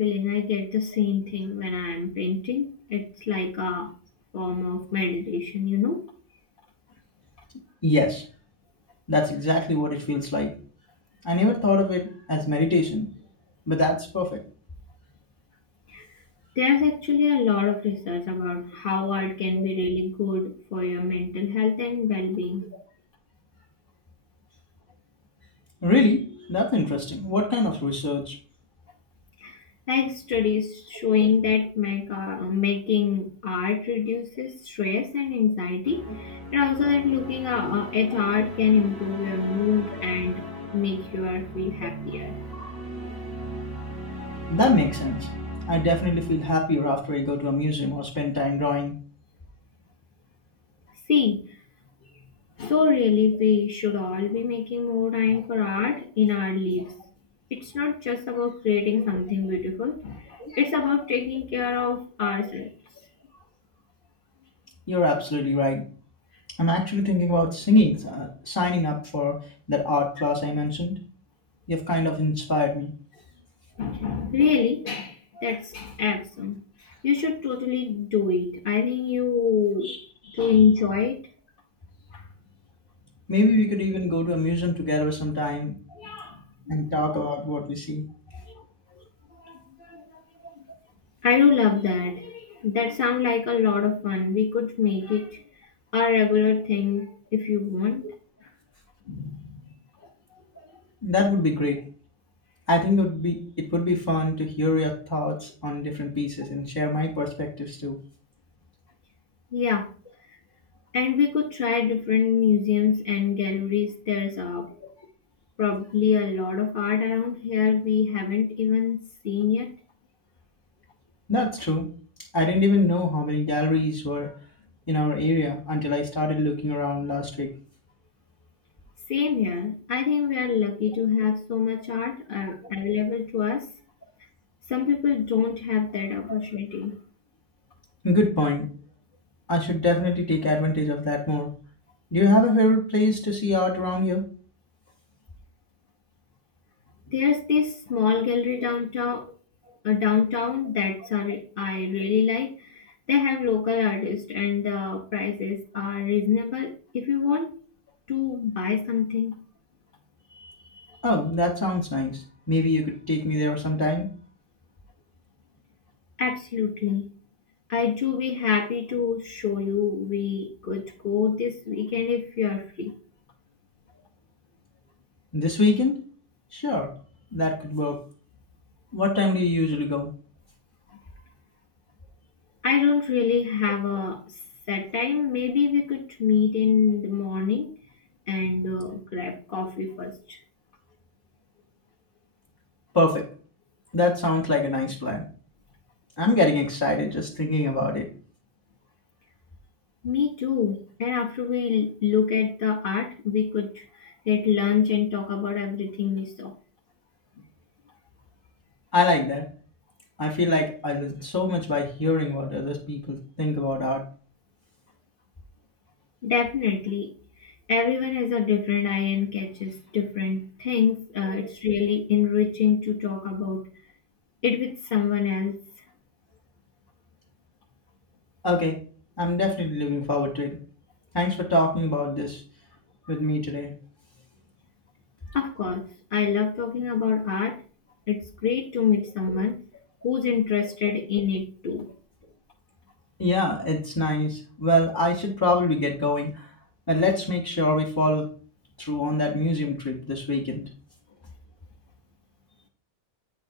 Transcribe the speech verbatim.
Feeling I get the same thing when I am painting. It's like a form of meditation, you know. Yes, that's exactly what it feels like. I never thought of it as meditation, but that's perfect. There's actually a lot of research about how art can be really good for your mental health and well being. Really? That's interesting. What kind of research? Like studies showing that make, uh, making art reduces stress and anxiety, and also that looking uh, uh, at art can improve your mood and make you feel happier. That makes sense. I definitely feel happier after I go to a museum or spend time drawing. See, so really we should all be making more time for art in our lives. It's not just about creating something beautiful, it's about taking care of ourselves. You're absolutely right. I'm actually thinking about singing, uh, signing up for that art class I mentioned. You've kind of inspired me. Really? That's awesome. You should totally do it. I think you to enjoy it. Maybe we could even go to a museum together sometime and talk about what we see. I do love that. That sounds like a lot of fun. We could make it a regular thing if you want. That would be great. I think it would be it would be fun to hear your thoughts on different pieces and share my perspectives too. Yeah, and we could try different museums and galleries. There's uh, probably a lot of art around here we haven't even seen yet. That's true. I didn't even know how many galleries were in our area until I started looking around last week. Same here. I think we are lucky to have so much art uh, available to us. Some people don't have that opportunity. Good point. I should definitely take advantage of that more. Do you have a favorite place to see art around here? There's this small gallery downtown, uh, downtown that's uh, I really like. They have local artists and the prices are reasonable if you want to buy something. Oh, that sounds nice. Maybe you could take me there sometime. Absolutely. I do be happy to show you. We could go this weekend if you are free. This weekend? Sure, that could work. What time do you usually go? I don't really have a set time. Maybe we could meet in the morning and uh, grab coffee first. Perfect. That sounds like a nice plan. I'm getting excited just thinking about it. Me too. And after we look at the art, we could get lunch and talk about everything we saw. I like that. I feel like I learn so much by hearing what other people think about art. Definitely. Everyone has a different eye and catches different things. Uh, it's really enriching to talk about it with someone else. Okay, I'm definitely looking forward to it. Thanks for talking about this with me today. Of course, I love talking about art. It's great to meet someone who's interested in it too. Yeah, it's nice. Well, I should probably get going, but let's make sure we follow through on that museum trip this weekend.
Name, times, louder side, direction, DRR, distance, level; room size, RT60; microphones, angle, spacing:
voice 1, 0.0-3.9 4.3-6.0 15.9-16.2 16.6-22.7 29.4-40.5 40.7-42.4 51.1-51.6 52.6-56.9 57.5-62.7 73.8-79.9 80.3-81.2 82.1-82.2 85.9-86.4 86.7-86.9 88.5-88.6 89.4-90.2 91.2-95.7 95.9-98.0 98.4-98.5 99.1-99.6 100.0-100.1 109.5-109.9 110.3-110.4 110.9-114.7 115.6-119.0 119.2-119.7 129.1-133.7 134.7-137.0 147.1-149.2 149.8-157.5 158.1-159.4 166.2-167.1 167.7-172.9 182.6-184.4 184.7-187.7 188.3-190.4 200.0-206.5 216.2-217.1 217.4-223.6 224.4-225.6 235.3-237.6 238.1-239.6 240.0-241.9, left 7 dB, 60° left, 0 dB, 1.0 m, -25 dB
voice 2, 7.8-8.2 9.1-10.5 11.2-13.1 13.7-14.4 19.6-19.7 25.8-28.4 42.5-42.7 44.5-45.3 45.7-48.9 62.2-62.5 64.9-65.9 66.6-70.9 71.7-72.9 79.8-80.0 80.3-80.5 83.3-85.7 86.7-88.0 101.0-101.9 102.7-108.0 121.3-121.9 122.3-124.3 124.9-127.5 136.3-136.4 138.0-138.7 139.5-141.5 142.1-144.2 160.3-164.1 175.3-176.0 176.5-176.9 177.3-178.0 178.9-180.1 192.9-193.3 193.9-195.2 196.2-198.1 208.9-209.5 210.2-214.0 221.2-221.5 228.4-228.8 229.2-230.6 231.1-232.4 233.1-233.7 243.2-246.5 246.9-248.3 248.8-250.7, left 2 dB, 20° left, -1 dB, 1.0 m, -24 dB
sound 1, 35.8-46.5, equal, 70° right, 4.1 m, -37 dB
8.9 x 6.9 x 2.6 m, 0.41 s
omnidirectional pair, 1.1 m